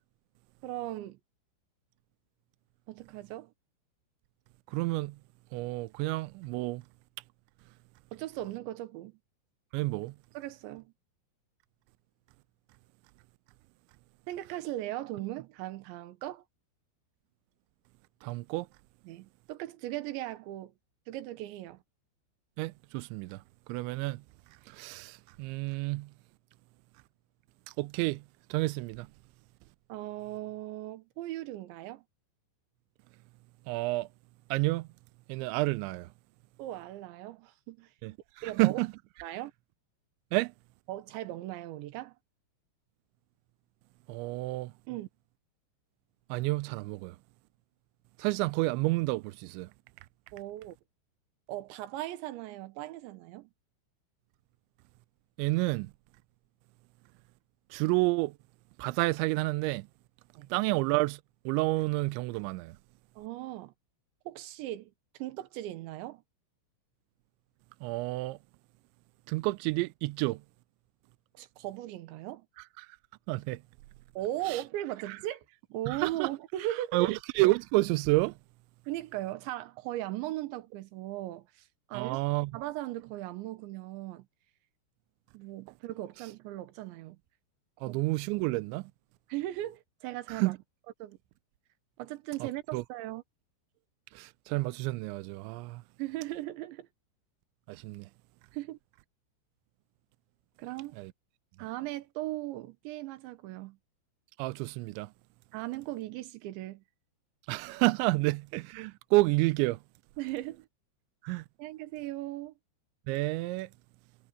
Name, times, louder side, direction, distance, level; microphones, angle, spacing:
voice 1, 0.6-1.2 2.9-3.5 8.1-9.2 10.3-10.9 14.3-16.4 19.1-20.7 21.1-21.8 29.9-32.0 36.6-37.9 38.4-38.8 39.2-39.5 40.9-42.2 44.9-45.1 50.3-50.7 51.5-53.5 60.3-60.5 63.2-63.7 64.3-64.9 65.2-66.2 71.3-72.5 74.1-75.4 75.7-77.1 78.9-82.2 82.5-84.3 85.3-87.2 87.9-88.0 89.3-90.6 91.0-91.2 92.0-93.2 96.0-96.9 98.5-98.8 100.6-100.9 101.6-103.8 105.5-106.8 110.2-110.7 111.6-112.5, right 15 dB, 70° right, 3.2 m, -38 dB
voice 2, 4.7-5.2 5.5-6.8 9.7-10.2 18.2-18.7 22.6-23.4 23.7-24.2 24.7-26.1 27.7-28.2 28.5-29.1 33.7-34.1 34.5-34.9 35.3-36.1 38.0-38.9 40.3-40.5 44.1-44.7 46.3-47.2 48.2-49.7 55.4-55.9 57.7-58.4 58.8-59.9 60.5-61.2 61.5-62.8 67.8-68.4 69.3-70.4 72.8-73.0 73.3-73.6 74.5-74.6 75.1-75.2 75.9-76.3 76.9-78.4 81.9-82.5 87.8-88.9 90.3-90.6 92.4-92.8 94.1-95.8 97.7-98.1 101.0-101.1 104.4-105.1 107.5-109.8 111.2-111.5 113.1-113.7, right 22 dB, 85° right, 2.6 m, -30 dB
omnidirectional pair, 5.9 m